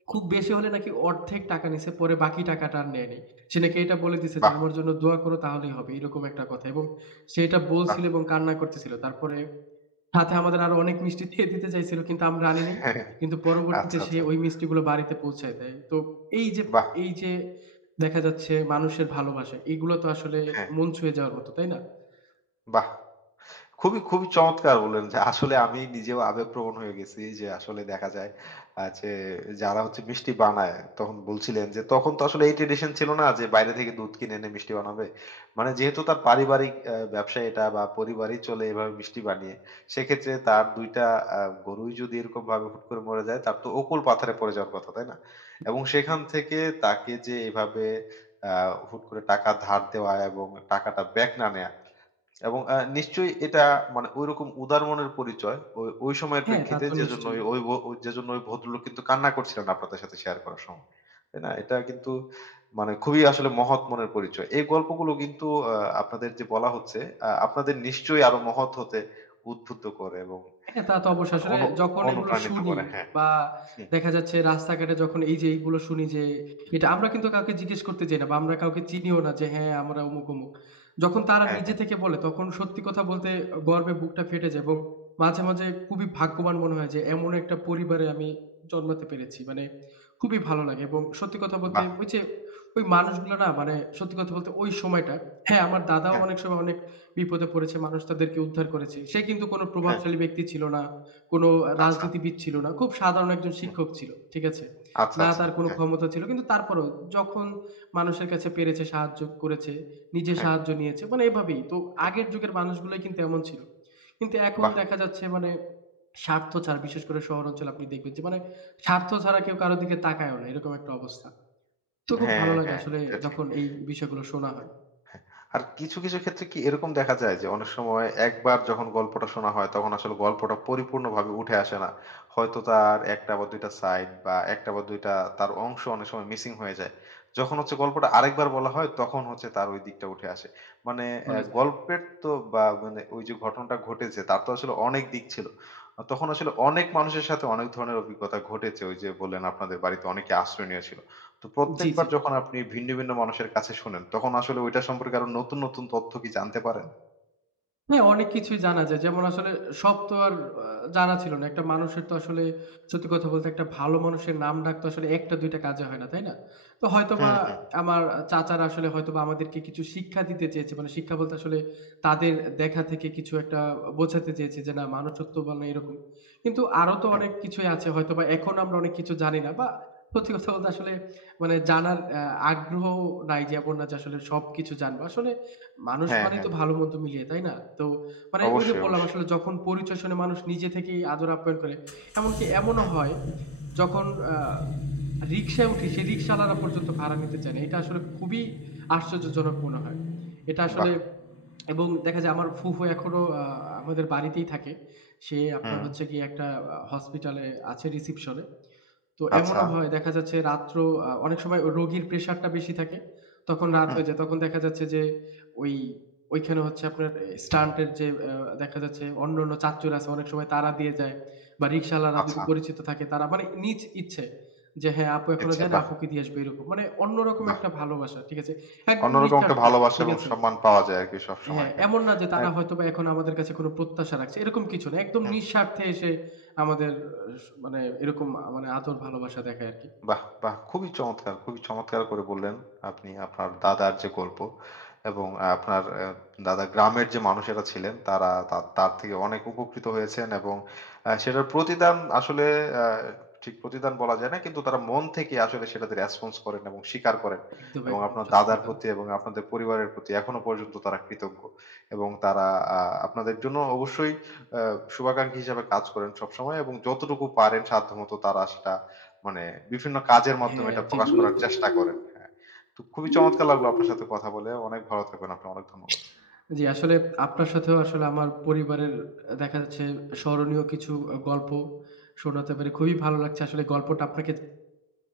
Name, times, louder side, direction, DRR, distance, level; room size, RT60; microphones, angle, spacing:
voice 1, 0.1-3.2 3.5-9.5 10.1-12.8 13.2-16.1 16.3-17.5 18.0-21.8 46.1-46.2 56.5-57.4 70.7-84.8 85.2-88.4 88.7-89.7 90.2-92.3 92.5-95.2 95.4-96.8 97.2-100.9 101.3-104.6 105.2-107.6 107.9-109.8 110.1-113.6 114.2-115.6 116.1-118.4 118.8-121.2 122.1-124.7 141.2-141.5 151.6-151.9 157.9-171.6 172.0-176.0 176.4-179.8 180.1-185.4 185.8-188.0 188.3-193.2 193.7-194.6 195.2-198.5 198.9-199.9 200.5-201.0 201.7-204.8 205.2-208.4 209.2-213.0 213.5-215.1 215.5-216.0 216.3-221.2 221.6-224.3 224.8-225.8 226.1-229.5 230.0-230.3 231.5-236.2 236.6-239.7 257.7-258.0 270.5-271.3 275.9-276.0 276.5-281.7 282.2-284.4, right 3 dB, 45° right, 6 dB, 1.4 m, -26 dB
voice 2, 12.5-13.0 13.4-14.1 16.7-16.9 20.5-20.7 22.7-23.0 23.4-48.9 49.1-51.7 52.4-56.5 56.8-60.8 61.3-70.8 71.5-71.7 72.0-73.0 81.5-81.6 91.7-91.9 96.1-96.2 99.9-100.0 104.9-105.3 110.4-110.5 114.6-114.7 122.2-122.8 123.1-123.2 125.1-151.3 151.6-156.9 167.2-167.4 177.1-177.2 186.1-186.4 188.4-189.1 192.8-192.9 200.8-200.9 205.6-205.9 209.3-209.7 213.9-214.0 222.2-222.5 225.7-225.9 227.5-227.6 229.0-231.7 232.4-232.5 235.2-235.3 240.0-253.1 253.4-261.3 261.6-271.9 272.4-272.6 272.9-275.9, right 1 dB, 10° left, 6 dB, 0.8 m, -27 dB
sound 1, 191.9-204.0, left 2 dB, 35° left, 1.5 m, -34 dB
sound 2, 271.0-271.9 273.1-274.0, left 1 dB, 55° left, 1.8 m, -23 dB
24.5 x 13.0 x 2.7 m, 0.95 s
wide cardioid pair, 55°, 41 cm